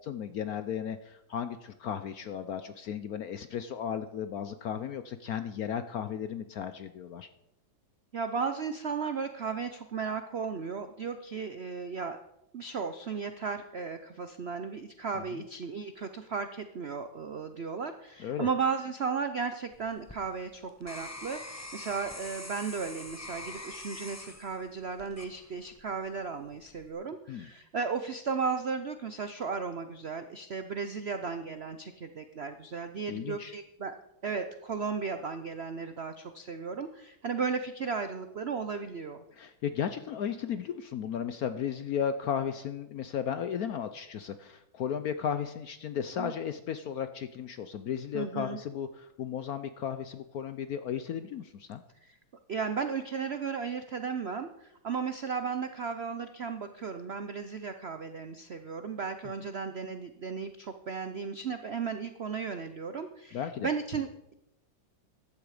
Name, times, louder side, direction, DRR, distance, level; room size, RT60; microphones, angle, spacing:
voice 1, 0.0-7.3 15.2-15.4 18.2-18.5 27.3-27.5 33.1-33.5 39.3-51.8 63.3-63.7, left 8 dB, 70° left, 10 dB, 0.9 m, -35 dB
voice 2, 8.1-12.2 12.5-34.0 34.2-39.2 46.2-46.3 48.1-48.6 52.0-52.2 52.5-64.3, right 5 dB, 85° right, 9 dB, 0.5 m, -35 dB
sound 1, 19.7-25.9 26.4-26.9, left 2 dB, 20° left, 0.4 m, -44 dB
15.0 x 12.0 x 4.9 m, 0.85 s
omnidirectional pair, 2.2 m